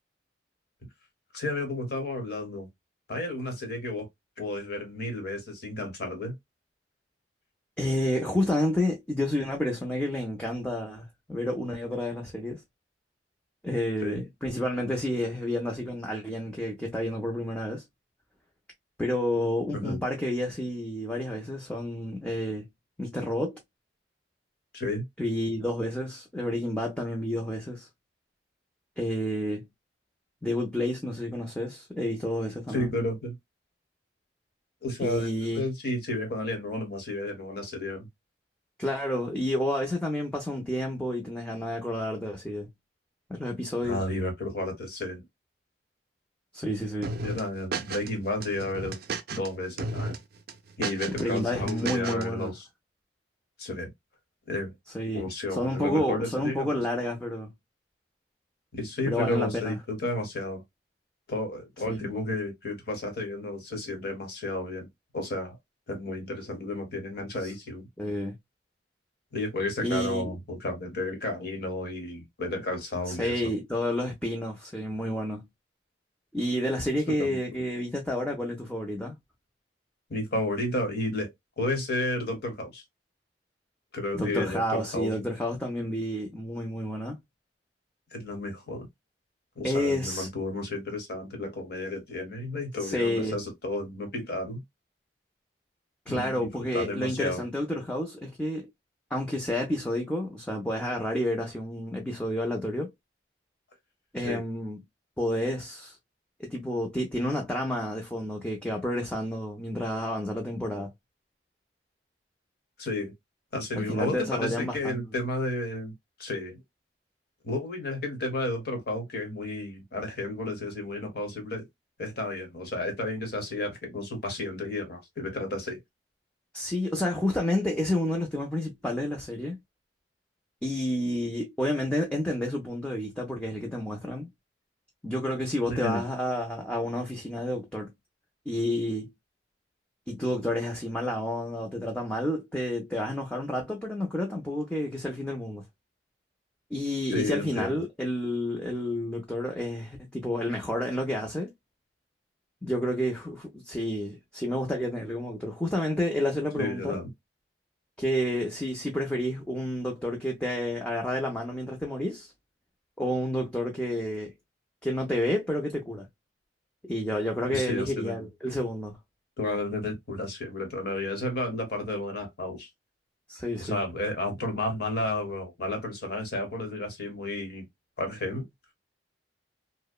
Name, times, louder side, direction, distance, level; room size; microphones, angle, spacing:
voice 1, 1.3-2.7 3.1-4.1 4.4-6.3 14.0-14.2 19.7-20.0 24.7-25.0 32.7-33.3 34.8-35.3 35.5-38.1 43.8-45.2 47.2-49.0 49.3-50.2 50.8-52.6 53.6-53.9 54.5-54.7 55.1-56.7 58.7-60.6 61.3-64.9 65.1-65.6 65.9-67.9 69.3-73.5 77.1-77.4 80.1-81.3 81.6-82.8 83.9-85.3 88.1-88.9 89.6-94.6 96.1-96.4 96.7-97.4 104.2-104.4 112.8-113.1 113.5-115.9 116.2-116.6 117.4-121.6 122.0-125.8 135.7-136.0 147.1-147.7 156.6-157.1 167.5-168.3 169.4-172.7 173.6-177.6 178.0-178.5, left 2 dB, 60° left, 1.1 m, -32 dB
voice 2, 7.8-12.6 13.6-17.8 19.0-22.7 23.0-23.6 25.2-27.9 29.0-29.7 30.4-32.9 35.0-35.6 38.8-42.7 43.3-44.0 46.5-47.2 51.2-52.5 54.9-57.5 59.1-59.8 61.9-62.0 62.2-62.3 67.4-67.5 68.0-68.3 69.8-70.3 73.1-75.5 76.3-79.1 84.1-87.2 89.6-90.3 92.8-93.4 96.1-98.7 99.1-102.9 104.1-104.8 105.2-106.0 106.4-110.9 113.7-115.0 126.5-129.6 130.6-134.3 135.0-137.9 138.5-139.1 140.1-145.6 146.7-151.5 152.6-157.0 158.0-162.3 163.0-164.3 164.8-166.1 166.8-169.0 173.3-173.8, left 1 dB, 5° left, 0.4 m, -30 dB
sound 1, 47.0-48.1 48.4-49.5 49.8-50.2 50.5-52.2, right 3 dB, 60° right, 0.4 m, -33 dB
2.8 x 2.0 x 2.3 m
head